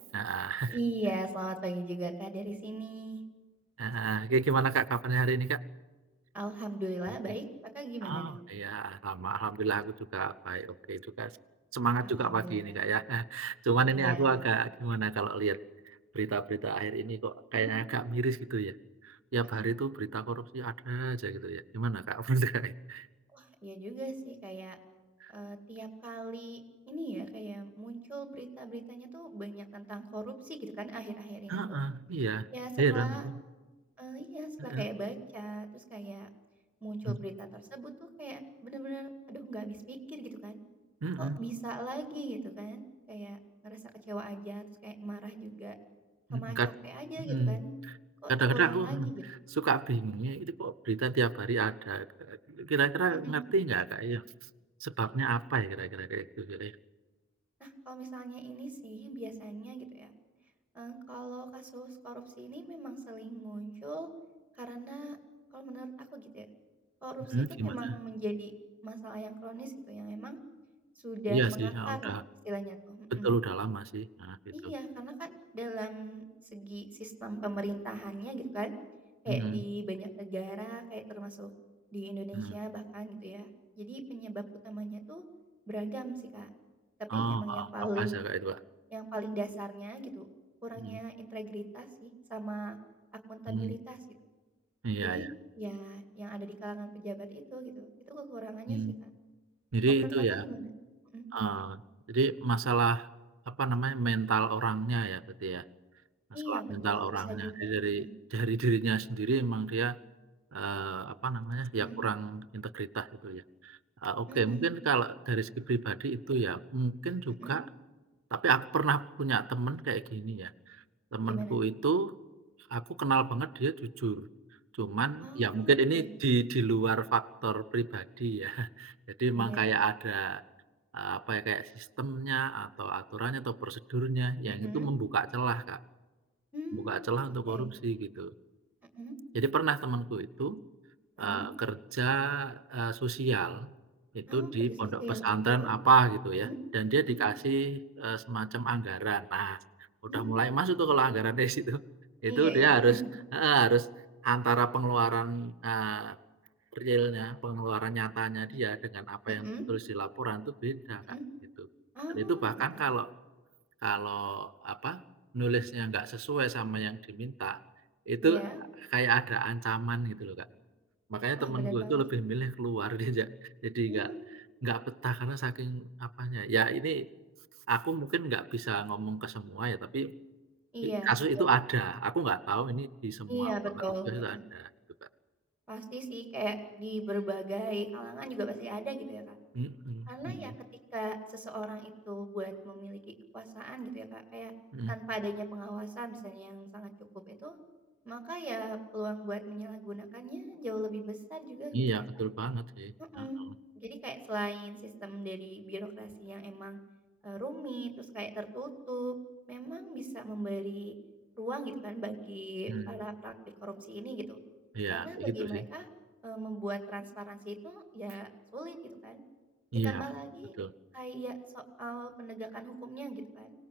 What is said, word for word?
Heeh. Iya, selamat pagi juga, Kak, dari sini. Heeh, kayak gimana, Kak, kabarnya hari ini, Kak? Alhamdulillah baik, Kakak gimana Oh, nih? iya, sama, alhamdulillah aku juga baik, oke juga, semangat juga pagi ini, Alhamdulillah. Kak, ya. Cuman ini aku Iya. agak gimana kalau lihat berita-berita akhir ini kok kayaknya agak miris gitu ya. Tiap hari itu berita korupsi ada aja gitu ya. Gimana, Kak, menurut Kakak? Wah, iya juga sih kayak, eee, tiap kali ini ya, kayak muncul berita-beritanya tuh banyak tentang korupsi gitu kan akhir-akhir ini tuh. Heeh, iya, Ya heran setelah aku. eee, iya setelah Heeh, kayak baca, terus kayak muncul mmm, berita tersebut tuh kayak bener-bener aduh nggak habis pikir gitu kan. Kok mhm, bisa lagi gitu kan, kayak ngerasa kecewa aja, terus kayak marah juga, mhm, sama kad capek aja gitu mhm. kan, kok Kadang-kadang terulang aku lagi gitu. suka bingung ya, itu kok berita tiap hari ada, kira-kira Mhm. ngerti nggak, Kak, ya, sebabnya apa ya kira-kira kayak gitu ya? Nah, kalau misalnya ini sih biasanya gitu ya, eee, kalau kasus korupsi ini memang sering muncul karena kalau menurut aku gitu ya, korupsi Mhm, itu gimana? memang menjadi masalah yang kronis gitu yang memang sudah Iya sih, heeh, mengakar udah istilahnya tuh, betul mhm. udah lama sih, heeh, gitu. Iya, karena kan dalam segi sistem pemerintahannya gitu kan, kayak Mhm, di banyak negara, kayak termasuk di Indonesia mhm. bahkan gitu ya. Jadi penyebab utamanya tuh beragam sih, Kak. Tapi Oh, emang yang heeh, apa aja, paling Kak, itu, Kak? yang paling dasarnya gitu, Mhm, kurangnya integritas sih sama mhm, akuntabilitas gitu. iya Jadi iya, ya yang ada di kalangan pejabat itu gitu, itu kekurangannya mmm, sih, Kak. jadi Kalau menurut itu ya, Kakak gimana? Mhm. eee, jadi masalah, apa namanya, mental orangnya ya berarti ya? Iya Masalah mental betul, bisa orangnya, juga. jadi dari Mhm. dari dirinya sendiri memang dia, eee, apa namanya, ya Mhm. kurang integritas gitu ya. Eee, oke Mhm. mungkin kalau dari segi pribadi itu ya, mungkin juga Mhm. tapi aku pernah punya temen kayak gini ya, temenku Gimana? itu aku kenal banget dia jujur, cuman ya Oh, mungkin ini oke. di di luar faktor pribadi ya. Jadi memang Iya. kayak ada, eee, apa ya, kayak sistemnya atau aturannya atau prosedurnya yang itu Mhm. membuka celah, Kak. Membuka Mmm, celah untuk oke. korupsi gitu. Mhm. Jadi pernah temenku itu, eee, Mhm. kerja, eee, sosial itu Oh, di kerja pondok sosial, pesantren oke. apa gitu ya, Mhm. dan dia Mhm. dikasih, eee, semacam anggaran. Nah, udah mulai Mmm, masuk tuh kalau anggaran dari situ. Itu iya dia iya. harus heeh, harus antara pengeluaran, eee, realnya, pengeluaran nyatanya dia dengan apa yang Mhm. tertulis di laporan itu beda, Kak, Mhm. gitu. Dan itu Oh, bahkan gitu. kalau kalau apa, nulisnya nggak sesuai sama yang diminta, itu Iya. kayak ada ancaman gitu loh, Kak. Makanya Wah, bener temenku itu banget lebih sih. milih keluar dia ja jadi nggak Mmm. nggak betah karena saking apanya, ya ini aku mungkin nggak bisa ngomong ke semua ya, tapi i Iya, kasus itu betul. ada, aku nggak tahu ini di semua Iya, apa enggak, betul, tapi kasus itu heeh. ada gitu, Kak. Pasti sih kayak di berbagai kalangan juga pasti ada gitu ya, Kak. Mhm Karena ya mhm ketika seseorang itu buat memiliki kekuasaan gitu ya, Kak, kayak mhm. tanpa adanya pengawasan misalnya yang sangat cukup itu, maka ya peluang buat menyalahgunakannya jauh lebih besar juga gitu Iya, ya, Kak. betul banget sih, Mhm. heeh. Jadi kayak selain sistem dari birokrasi yang emang, eee, rumit, terus kayak tertutup, memang bisa memberi ruang gitu kan bagi Mhm, para praktik korupsi ini gitu. iya Karena kayak gitu bagi sih. mereka, eee, membuat transparansi itu ya sulit gitu kan. Iya, Ditambah lagi betul. kayak soal penegakan hukumnya gitu kan.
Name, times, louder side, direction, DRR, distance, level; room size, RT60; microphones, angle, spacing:
voice 1, 0.1-0.8 3.8-5.6 8.0-11.3 11.7-15.6 16.1-18.7 19.0-23.1 25.2-25.3 31.5-32.5 32.8-33.3 34.6-34.8 37.0-37.2 41.0-41.4 46.3-46.7 47.3-47.6 48.3-49.1 49.6-54.2 54.8-56.7 67.3-67.9 71.3-72.2 73.1-74.5 79.3-79.6 82.3-82.5 87.1-87.7 88.0-88.6 90.8-91.0 93.5-93.7 94.8-95.3 98.7-99.0 99.7-100.4 101.3-101.8 102.1-103.1 103.5-105.6 106.5-110.0 110.5-117.7 118.3-120.5 121.1-122.1 122.7-124.3 124.8-128.9 129.2-130.4 130.9-135.8 136.7-138.3 139.3-140.6 141.2-143.7 144.1-146.5 146.7-149.6 150.1-151.8 152.2-153.0 153.3-153.9 154.2-156.2 156.7-161.2 162.1-163.1 163.8-165.0 165.3-167.6 168.1-168.5 168.9-170.5 171.1-173.3 173.6-174.1 174.6-177.1 177.7-180.1 180.8-183.5 184.1-184.7 189.5-190.5 194.7-194.9 201.7-202.9 212.7-212.9 214.7-215.6 219.7-220.1 220.6-220.7, right 5 dB, 85° right, 17 dB, 0.7 m, -30 dB
voice 2, 0.7-3.2 6.3-7.4 7.7-8.4 12.0-12.9 13.8-14.4 17.5-17.8 19.5-19.6 23.3-24.8 25.3-26.6 26.9-31.8 32.5-33.3 34.0-36.3 36.8-40.6 41.2-43.8 44.1-45.8 46.3-46.6 46.8-47.7 48.2-49.2 53.1-53.4 57.6-60.1 60.7-64.1 64.6-65.2 65.5-66.4 67.0-68.5 68.8-70.4 71.0-72.2 72.4-73.3 74.5-76.2 76.5-78.7 79.2-81.5 81.9-83.5 83.8-85.2 85.7-86.5 87.0-88.3 88.9-90.3 90.6-92.8 93.3-94.0 95.0-95.3 95.5-99.1 99.9-100.7 101.1-101.2 106.3-107.7 108.0-108.1 111.8-112.0 114.3-114.7 117.4-117.6 121.3-121.6 125.2-126.1 129.3-129.7 134.5-134.9 136.5-137.2 137.5-137.7 139.0-139.2 141.2-141.5 144.3-144.7 145.0-145.7 146.4-146.6 147.1-147.2 150.1-150.6 152.3-153.0 159.3-159.7 161.1-161.2 161.9-162.8 168.2-168.6 171.4-172.0 173.9-174.3 180.7-181.4 183.3-184.4 185.7-189.4 190.1-190.5 190.9-194.5 194.9-196.9 197.1-197.6 198.0-202.1 203.0-203.4 203.8-206.8 207.2-209.2 209.5-210.9 211.3-213.3 213.6-214.4 214.9-215.9 216.2-219.2 219.7-220.5 220.9-223.5, right 2 dB, 10° right, 5 dB, 2.2 m, -40 dB
24.5 x 18.5 x 7.7 m, 1.3 s
head